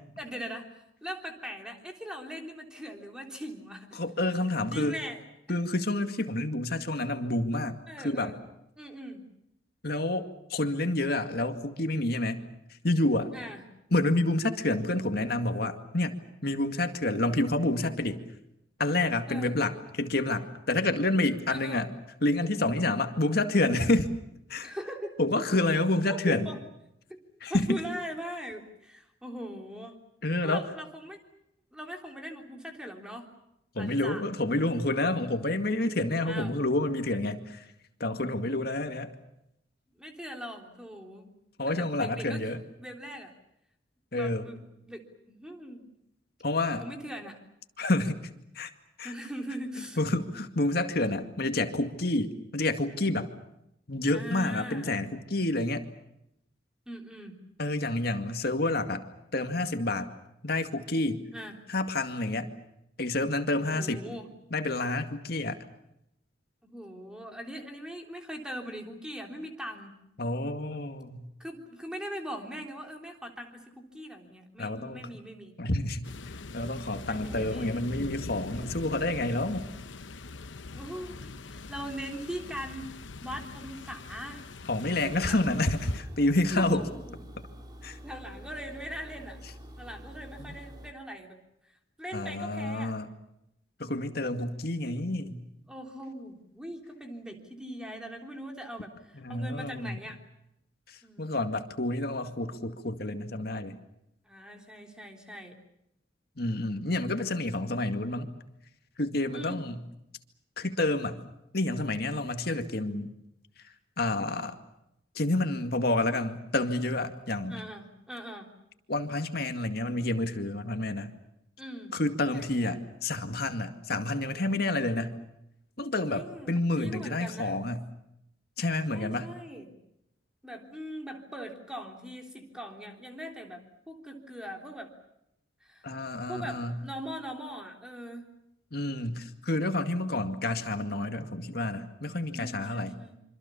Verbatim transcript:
แต่เดี๋ยวนะเริ่มแปลกๆแล้วเอ๊ะที่เราเล่นนี่มันเถื่อนหรือว่าจริงวะเออคำถามคือคือคือช่วงที่ผมเล่นบูมชาช่วงนั้นอะบูมมากคือแบบอืมอืมแล้วคนเล่นเยอะอะแล้วคุกกี้ไม่มีใช่ไหมอยู่ๆอะเหมือนมันมีบูมชาเถื่อนเพื่อนผมแนะนำบอกว่าเนี่ยมีบูมชาเถื่อนลองพิมพ์เขาบูมชาไปดิอันแรกอะเป็นเว็บหลักเป็นเกมหลักแต่ถ้าเกิดเลื่อนมาอีกอันนึงอะลิงก์อันที่สองที่สามอะบูมชาเถื่อนผมก็คืออะไรวะบูมชาเถื่อนได้ได้โอ้โหเออแล้วเราคงไม่เราไม่คงไม่ได้บูมชาเถื่อนหรอกเนาะผมไม่รู้ผมไม่รู้ของคุณนะผมผมไม่ไม่ไม่เถื่อนแน่เพราะผมเพิ่งรู้ว่ามันมีเถื่อนไงแต่ของคุณผมไม่รู้นะเนี่ยไม่เถื่อนหรอกถูกเพราะว่าช่วงหลังก็เถื่อนเยอะเว็บแรกอะเออเพราะว่าไม่เถื่อนอะบูมชาเถื่อนอะมันจะแจกคุกกี้มันจะแจกคุกกี้แบบเยอะมากอะเป็นแสนคุกกี้อะไรเงี้ยอืมอืมเอออย่างอย่างเซิร์ฟเวอร์หลักอะเติมห้าสิบบาทได้คุกกี้ห้าพันอะไรเงี้ยไอเซิร์ฟนั้นเติมห้าสิบได้เป็นล้านคุกกี้อะโอ้โหอันนี้อันนี้ไม่ไม่เคยเติมเลยคุกกี้อะไม่มีตังค์โอ้คือคือไม่ได้ไปบอกแม่ไงว่าเออแม่ขอตังค์ไปซื้อคุกกี้หน่อยเงี้ยไม่ไม่มีไม่มีเราต้องขอตังค์เติมอย่างเงี้ยมันไม่มีของสู้เขาได้ไงแล้วเราเน้นที่การวัดองศาของไม่แรงก็เท่านั้นนะตีไม่เข้าหลังๆก็เลยไม่ได้เล่นอ่ะหลังๆก็เลยไม่ค่อยได้เล่นเท่าไหร่เล่นไปก็แพ้ก็คุณไม่เติมคุกกี้ไงโอ้โหวิ่งก็เป็นเด็กที่ดีไงแต่เราก็ไม่รู้ว่าจะเอาแบบเอาเงินมาจากไหนอ่ะเมื่อก่อนบัตรทูนี่ต้องมาขูดขูดขูดกันเลยนะจำได้เลยอ่าใช่ใช่ใช่อืมอืมเนี่ยมันก็เป็นเสน่ห์ของสมัยนู้นมั้งคือเกมมันต้องคือเติมอ่ะนี่อย่างสมัยนี้เรามาเทียบกับเกมอ่าเกมที่มันพอๆกันแล้วกันเติมเยอะๆอ่ะอย่างOne Punch Man อะไรเงี้ยมันมีเกมมือถือ One Punch Man นะคือเติมทีอ่ะสามพันอ่ะสามพันยังไม่แทบไม่ได้อะไรเลยนะต้องเติมแบบเป็นหมื่นถึงจะได้ของอ่ะใช่ไหมเหมือนกันปะแบบอืมแบบเปิดกล่องทีสิบกล่องเนี่ยยังได้แต่แบบพวกเกลือพวกแบบพวกแบบ normal normal อ่ะเอออืมคือด้วยความที่เมื่อก่อนกาชามันน้อยด้วยผมคิดว่านะไม่ค่อยมีกาชาเท่าไหร่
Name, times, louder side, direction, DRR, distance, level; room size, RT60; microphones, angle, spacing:
voice 1, 0.2-4.0 4.7-5.2 5.5-5.6 7.9-8.4 8.8-9.2 13.3-13.6 19.3-19.6 21.5-21.9 24.6-25.2 26.1-26.6 27.1-27.2 27.5-30.0 30.4-31.2 31.7-33.3 33.8-34.2 36.2-36.6 39.9-41.3 41.6-43.3 44.1-45.9 46.8-47.4 49.0-50.0 54.1-54.9 56.8-57.4 61.3-61.6 63.7-64.3 66.6-69.9 71.4-75.5 77.1-77.9 80.7-84.4 85.1-85.4 86.5-87.2 87.9-89.4 89.8-91.4 92.0-93.0 95.7-100.2 101.0-101.3 104.2-105.5 109.3-109.6 117.5-118.5 121.6-121.9 122.3-122.8 126.1-127.6 128.9-129.8 130.4-134.9 135.6-135.8 136.3-138.3 142.3-143.2, equal, 5° right, 3 dB, 3.5 m, -41 dB
voice 2, 3.9-5.0 5.5-8.3 9.8-10.2 10.5-12.4 12.8-13.3 13.9-18.2 18.8-21.9 22.2-24.1 24.5-24.7 25.2-26.5 27.4-27.8 30.2-30.6 33.7-37.7 38.0-39.1 41.6-42.6 44.1-44.5 46.4-46.9 47.8-48.2 48.6-48.7 49.0-49.1 50.0-53.3 53.9-55.8 57.6-59.0 59.3-60.1 60.4-61.2 61.7-62.5 63.0-64.0 64.5-65.6 70.2-71.3 74.6-75.1 75.6-76.1 76.5-79.6 84.7-86.8 87.8-88.0 90.4-90.5 92.1-93.1 93.8-95.5 99.2-100.0 100.9-103.8 106.4-108.3 109.0-109.9 110.6-111.2 111.5-113.1 114.0-114.6 115.2-117.6 118.9-121.1 121.9-125.2 125.8-127.8 128.6-129.3 135.8-136.8 138.7-143.0, left 2 dB, 55° left, 7 dB, 2.2 m, -29 dB
sound 1, 76.0-86.0, left 3 dB, 85° left, 0.9 m, -42 dB
sound 2, 85.7-90.9, equal, 20° right, 2.8 m, -47 dB
26.5 x 25.5 x 7.1 m, 0.83 s
head